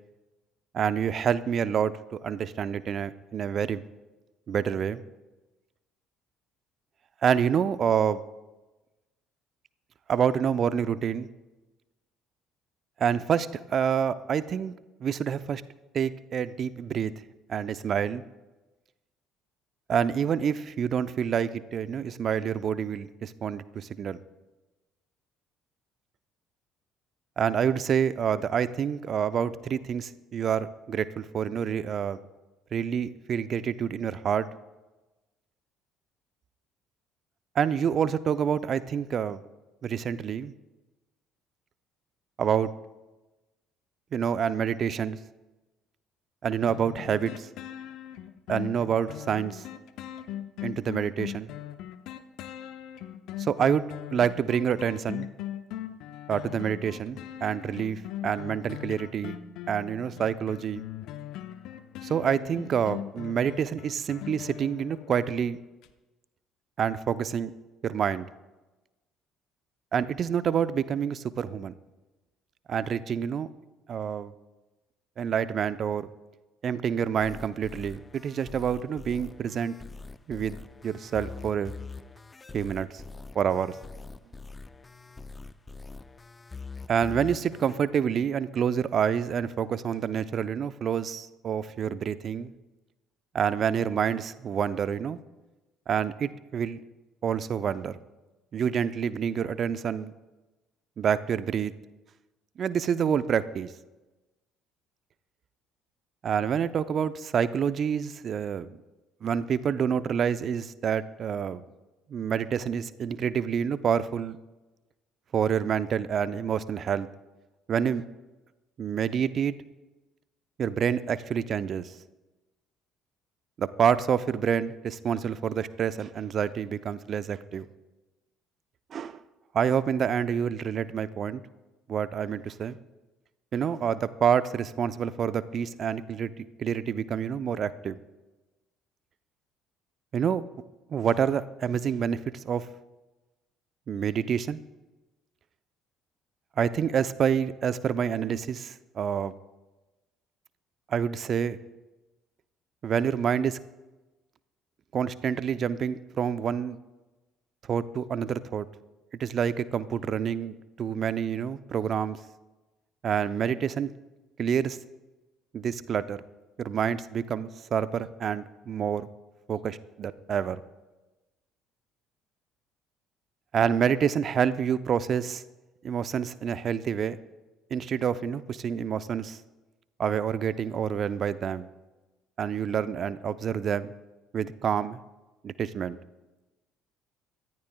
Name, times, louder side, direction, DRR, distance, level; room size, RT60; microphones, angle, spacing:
voice 1, 0.7-1.9 2.2-3.8 4.5-5.0 7.2-8.2 10.1-11.3 13.0-14.7 15.0-15.6 15.9-17.1 17.5-18.2 19.9-24.2 27.4-32.2 32.7-34.5 37.5-39.4 39.8-40.5 42.4-42.7 44.1-45.2 46.4-47.5 48.5-49.6 50.6-51.5 53.4-55.3 56.3-59.4 59.7-60.8 62.0-65.6 66.8-67.5 67.8-68.3 69.9-71.7 72.7-73.5 73.9-74.3 75.2-76.1 76.6-79.8 80.3-80.6 80.8-81.7 82.5-82.9 83.3-83.7 86.9-92.5 93.3-95.2 95.9-96.8 97.2-98.0 98.5-100.1 101.0-101.7 102.6-103.7 106.2-108.7 109.2-111.6 112.1-114.4 115.3-117.1 117.7-118.0 118.8-119.5 120.6-121.9 123.6-127.6 128.9-129.2 129.5-131.4 131.9-132.8 133.5-138.0 140.1-140.4 140.9-142.7 143.9-144.6 146.6-149.3 150.9-151.6 152.8-153.6 154.9-156.8 157.7-158.7 159.2-162.2 163.0-163.9 164.4-164.8 165.5-166.2 166.6-169.1 169.5-170.6 173.5-175.4 175.8-177.2 177.7-179.4 180.0-181.7 182.4-183.9 184.3-185.0 185.4-186.0, right 8 dB, 45° right, 14 dB, 0.7 m, -27 dB
sound 1, 46.7-65.4 65.8-65.9, left 12 dB, 60° left, 0.8 m, -39 dB
sound 2, 77.2-87.7, left 4 dB, 25° left, 0.6 m, -43 dB
24.0 x 14.0 x 2.4 m, 1.1 s
figure-of-eight pair, 55°, 0 cm